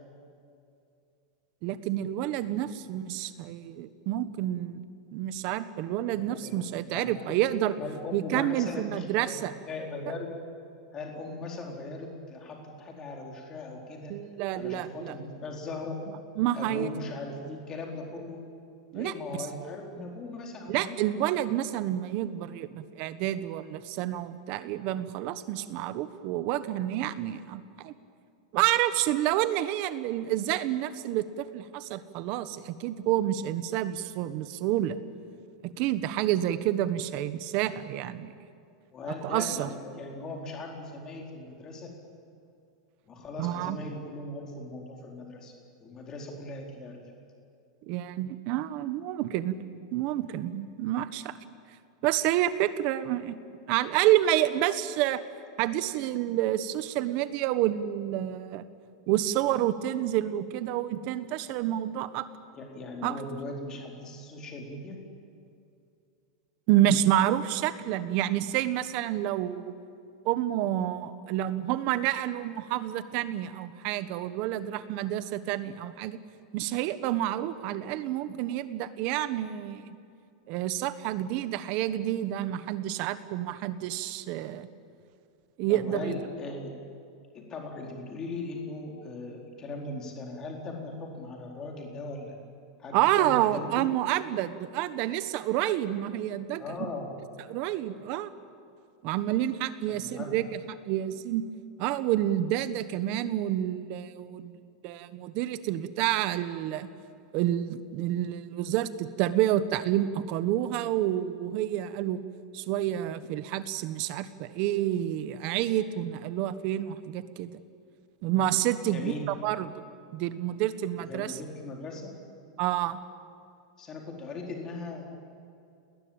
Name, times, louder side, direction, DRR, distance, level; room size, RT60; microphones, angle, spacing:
voice 1, 1.6-4.8 5.1-7.8 8.1-9.5 14.1-15.1 16.4-16.9 18.9-19.1 20.7-27.9 28.5-35.0 35.6-38.3 39.2-39.7 43.4-43.8 47.9-49.6 49.9-51.4 52.0-53.4 53.7-55.2 55.6-58.6 59.1-62.3 63.0-63.2 66.7-69.7 70.2-76.2 76.5-80.0 80.5-84.7 85.6-86.1 92.9-96.6 97.5-98.3 99.0-101.4 101.8-106.9 107.3-112.2 112.5-117.5 118.2-119.7 120.1-121.4 122.6-123.0, right 13 dB, 40° right, 13 dB, 1.2 m, -29 dB
voice 2, 6.3-7.2 7.8-10.3 10.9-14.2 14.5-16.0 16.5-18.4 18.9-21.2 38.9-41.9 43.1-45.5 45.8-47.0 62.5-65.0 85.7-86.7 87.3-92.3 92.8-93.8 96.6-97.1 99.9-100.3 118.9-119.3 121.1-122.2 123.8-125.1, left 2 dB, 20° left, 1 dB, 4.2 m, -39 dB
29.0 x 20.0 x 8.9 m, 2.5 s
supercardioid pair, 165°, 3 cm